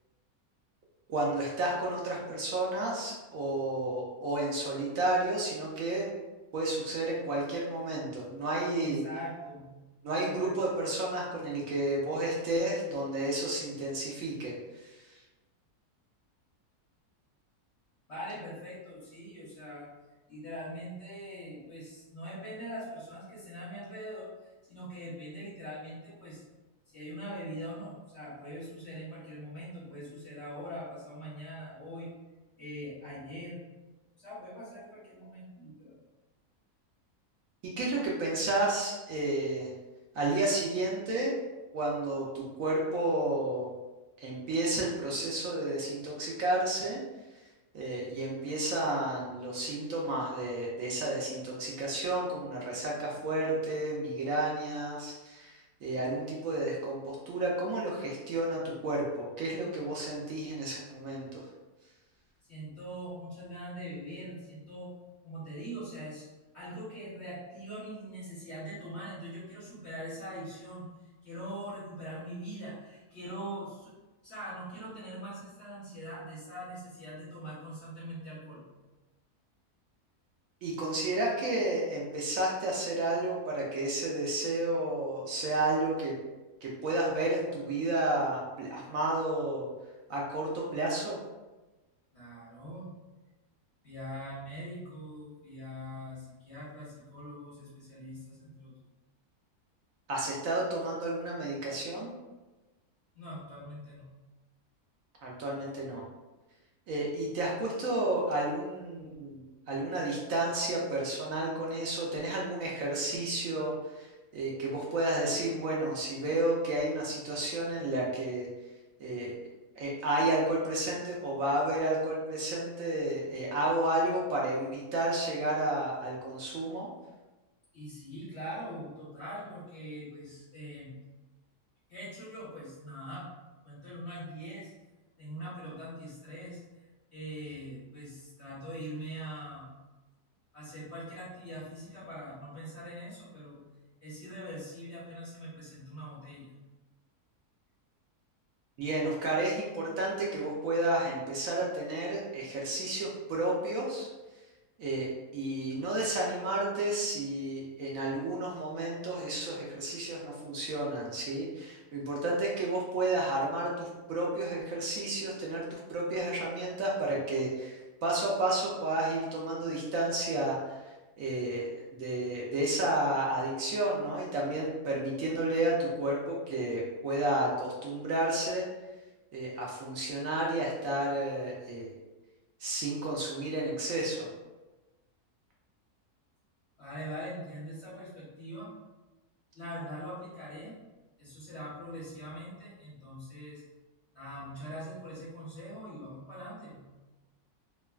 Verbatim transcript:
cuando estás con otras personas o, o en solitario, sino que puede suceder en cualquier momento. No hay, no hay un grupo de personas con el que vos estés donde eso se intensifique. Vale, perfecto, sí, o sea, literalmente, pues no depende de las personas que estén a mi alrededor, sino que depende literalmente, pues, si hay una bebida o no. O sea, puede suceder en cualquier momento, puede suceder ahora, pasado mañana, hoy, eh, ayer. O sea, puede pasar en cualquier momento, literal. ¿Y qué es lo que pensás eh, al día siguiente cuando tu cuerpo empieza el proceso de desintoxicarse eh, y empiezan los síntomas de, de esa desintoxicación, como una resaca fuerte, migrañas, eh, algún tipo de descompostura? ¿Cómo lo gestiona tu cuerpo? ¿Qué es lo que vos sentís en esos momentos? Siento muchas ganas de beber, siento, como te digo, o sea, es algo que reactiva mi necesidad de tomar, entonces yo quiero superar esa adicción, quiero recuperar mi vida, quiero, su- o sea, no quiero tener más esta ansiedad, esta necesidad de tomar constantemente alcohol. ¿Y considerás que empezaste a hacer algo para que ese deseo sea algo que, que puedas ver en tu vida plasmado a corto plazo? Claro, fui al médico, fui a psiquiatras, psicólogos, especialistas, entre otros. ¿Has estado tomando alguna medicación? No, actualmente no. Actualmente no. Eh, ¿y te has puesto algún, alguna distancia personal con eso? ¿Tenés algún ejercicio eh, que vos puedas decir, bueno, si veo que hay una situación en la que eh, eh, hay alcohol presente o va a haber alcohol presente, eh, hago algo para evitar llegar a- al consumo? Y sí, claro, total, porque pues eh, ¿qué he hecho yo? Pues nada, cuento del uno al diez, tengo una pelota antiestrés, eh, pues trato de irme a, a hacer cualquier actividad física para no pensar en eso, pero es irreversible apenas se me presenta una botella. Bien, Oscar, es importante que vos puedas empezar a tener ejercicios propios eh, y no desanimarte si en algunos momentos esos ejercicios no funcionan, ¿sí? Lo importante es que vos puedas armar tus propios ejercicios, tener tus propias herramientas para que paso a paso puedas ir tomando distancia eh, de, de esa adicción, ¿no? Y también permitiéndole a tu cuerpo que pueda acostumbrarse eh, a funcionar y a estar eh, sin consumir en exceso. Vale, vale, entiendo esta perspectiva. La verdad lo aplicaré, eso será progresivamente, entonces, nada, muchas gracias por ese consejo y vamos para adelante.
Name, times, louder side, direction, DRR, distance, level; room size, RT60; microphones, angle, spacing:
voice 1, 1.1-6.1 6.5-9.0 10.0-15.2 37.6-39.7 40.1-41.3 41.7-43.7 44.2-47.0 47.7-61.4 80.6-86.1 86.6-89.7 90.1-91.2 100.1-102.1 105.2-106.0 106.9-114.1 114.3-118.5 119.0-119.3 119.8-126.9 148.8-154.1 154.8-171.6 172.0-178.7 179.3-181.9 182.6-184.3, right 1 dB, 70° right, -3 dB, 0.9 m, -31 dB
voice 2, 8.7-9.7 10.2-10.5 18.1-19.9 20.3-26.4 26.9-32.1 32.6-33.7 34.2-35.9 62.5-64.9 65.2-66.3 66.5-73.9 74.2-78.6 92.1-92.9 93.8-98.7 103.1-104.0 127.7-131.0 131.9-133.3 133.6-134.7 135.2-136.6 137.1-139.7 140.5-143.6 144.0-146.5 186.8-188.7 189.5-190.8 191.2-193.6 194.1-196.8, equal, 50° left, -10 dB, 1.1 m, -42 dB
3.2 x 2.2 x 2.3 m, 1.1 s
omnidirectional pair, 1.6 m